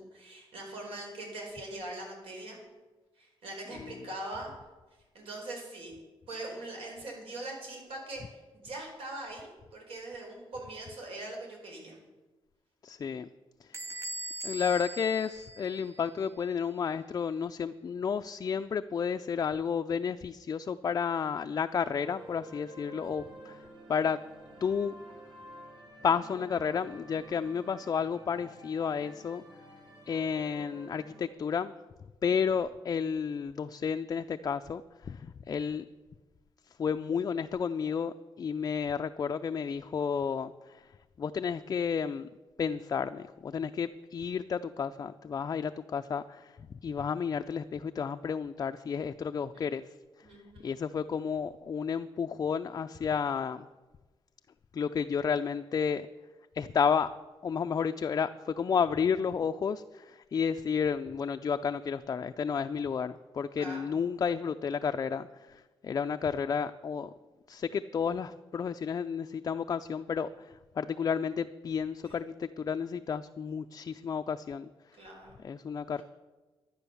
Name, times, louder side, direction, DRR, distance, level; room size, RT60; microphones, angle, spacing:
voice 1, 0.0-2.6 3.2-4.6 5.1-5.9 6.3-12.0 50.2-50.6 63.6-63.9 72.0-72.1 75.0-75.4, right 2 dB, 80° right, 0 dB, 4.7 m, -42 dB
voice 2, 12.8-13.3 13.7-13.8 14.4-23.6 23.9-24.2 24.6-24.9 26.0-29.4 30.1-31.7 32.2-35.8 36.8-40.9 41.2-42.3 42.6-46.6 46.8-49.8 50.6-53.7 54.7-56.1 56.5-57.1 57.4-67.1 67.5-74.7 75.4-76.0, left 6 dB, 40° left, 8 dB, 0.4 m, -31 dB
Bell / Door, 13.7-16.2, right 1 dB, 30° right, 0.7 m, -41 dB
sound 1, 22.0-31.2, right 1 dB, 50° right, 5.7 m, -50 dB
12.0 x 9.6 x 7.0 m, 1.2 s
wide cardioid pair, 130°, 10 cm